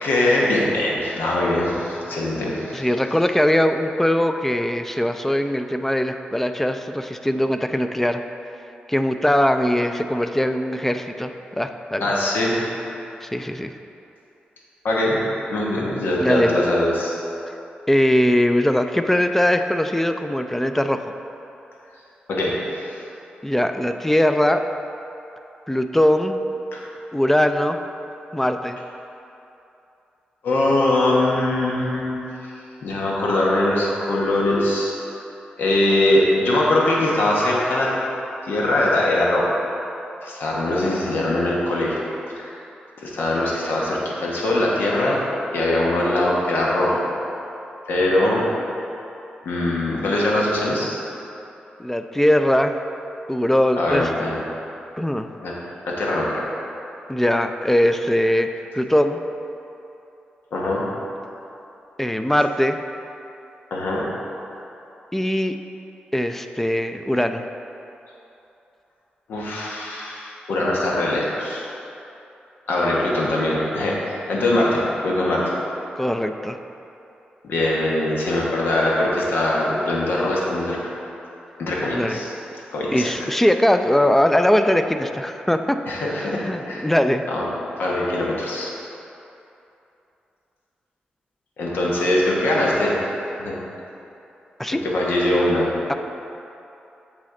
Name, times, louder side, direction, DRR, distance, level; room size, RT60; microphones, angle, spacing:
voice 1, 0.0-2.8 12.0-12.6 14.8-15.2 15.5-17.1 22.3-22.5 22.8-23.0 26.7-26.8 30.4-32.2 32.8-34.9 35.6-37.9 38.5-39.5 40.2-42.0 42.3-42.5 43.0-45.2 45.5-47.0 47.9-48.4 49.4-51.0 53.7-54.4 55.4-55.5 55.9-56.4 60.5-60.8 63.7-64.0 69.3-71.6 72.7-75.4 77.4-80.8 81.6-82.3 82.7-83.1 85.9-86.8 87.3-88.7 91.6-92.9 93.4-93.6 94.8-95.8, left 1 dB, 85° left, -4 dB, 1.1 m, -22 dB
voice 2, 2.7-8.2 8.9-11.3 11.6-12.1 13.2-13.7 16.2-16.6 17.9-21.0 23.4-24.6 25.7-26.4 27.1-27.8 28.3-28.8 51.8-52.8 53.3-54.1 55.0-55.3 57.1-59.2 62.0-62.8 65.1-65.6 66.1-67.4 76.0-76.6 81.9-82.2 82.9-85.8 86.1-87.2 94.6-94.8 95.9-96.0, left 1 dB, 10° left, 7 dB, 0.3 m, -20 dB
7.5 x 4.1 x 3.8 m, 2.9 s
cardioid pair, 75°, 3 cm